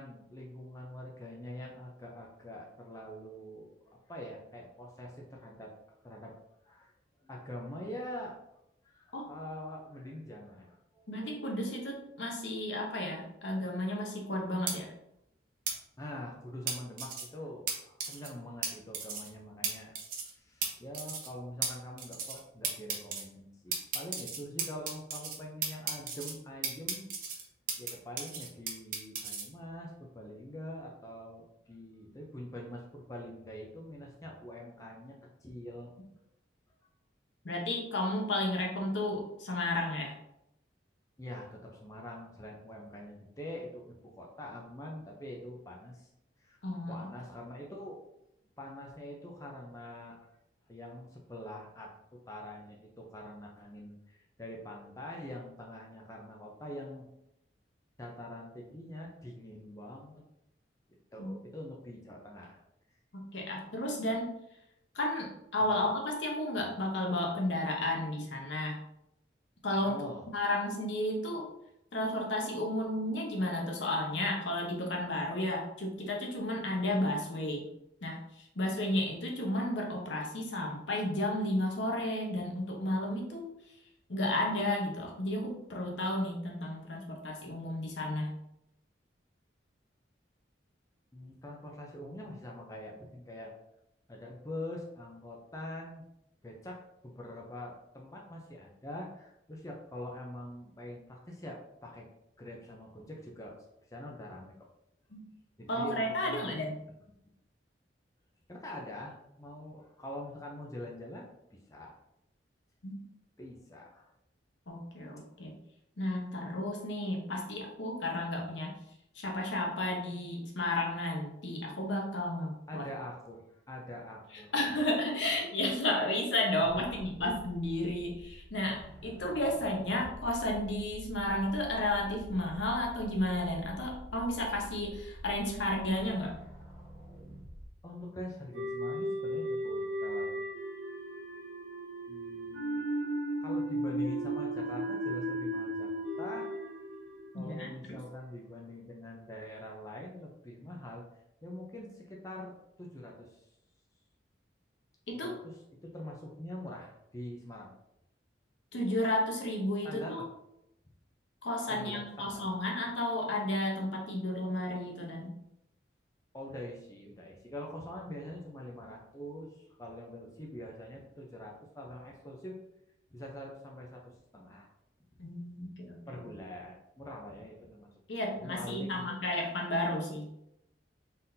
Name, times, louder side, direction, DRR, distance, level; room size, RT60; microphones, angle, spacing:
voice 1, 0.0-3.8 4.1-5.7 6.0-6.4 6.6-6.9 7.2-8.4 8.8-11.2 16.0-19.9 20.3-27.1 27.8-35.9 41.2-46.1 46.4-46.6 46.9-48.0 48.6-50.2 50.7-57.1 58.0-60.2 61.1-62.6 65.6-65.8 69.8-70.3 91.1-93.5 94.1-96.0 96.4-102.1 102.4-103.6 103.9-104.5 105.6-106.6 108.5-111.2 111.5-111.9 113.4-114.1 122.7-124.9 125.2-125.4 126.7-127.3 137.8-140.4 142.1-142.9 143.4-146.5 147.3-151.1 151.4-153.5 155.2-157.7 159.8-160.3 161.7-162.5 166.3-172.6 173.1-174.7 176.1-177.9 178.4-179.1, left 1 dB, 15° left, -1 dB, 0.5 m, -44 dB
voice 2, 11.1-14.9 37.4-40.1 46.6-47.1 61.2-61.3 63.1-64.4 64.9-68.8 69.6-70.0 70.3-71.5 71.9-77.7 78.0-78.2 78.6-83.5 84.1-88.3 105.1-105.2 105.7-106.7 112.8-112.9 114.7-115.5 116.0-118.8 119.1-122.9 124.5-136.4 147.3-148.0 155.1-155.3 158.7-160.2 161.4-165.4 175.2-176.0 178.1-180.3, left 1 dB, 80° left, 0 dB, 1.0 m, -33 dB
sound 1, 14.7-14.8 15.7-15.8 16.7-17.2 17.7-17.8 18.0-18.3 18.6-18.7 18.9-19.3 19.6-19.7 19.9-20.3 20.6-20.7 20.9-21.3 21.6-21.7 22.0-22.4 22.6-23.2 23.7-25.4 25.6-26.3 26.6-27.9 28.2-29.4, right 5 dB, 45° right, 0.7 m, -34 dB
sound 2, 126.6-137.7, equal, 20° right, 1.3 m, -48 dB
sound 3, 138.5-147.8, right 1 dB, 85° right, 0.8 m, -35 dB
4.1 x 3.7 x 2.7 m, 0.81 s
head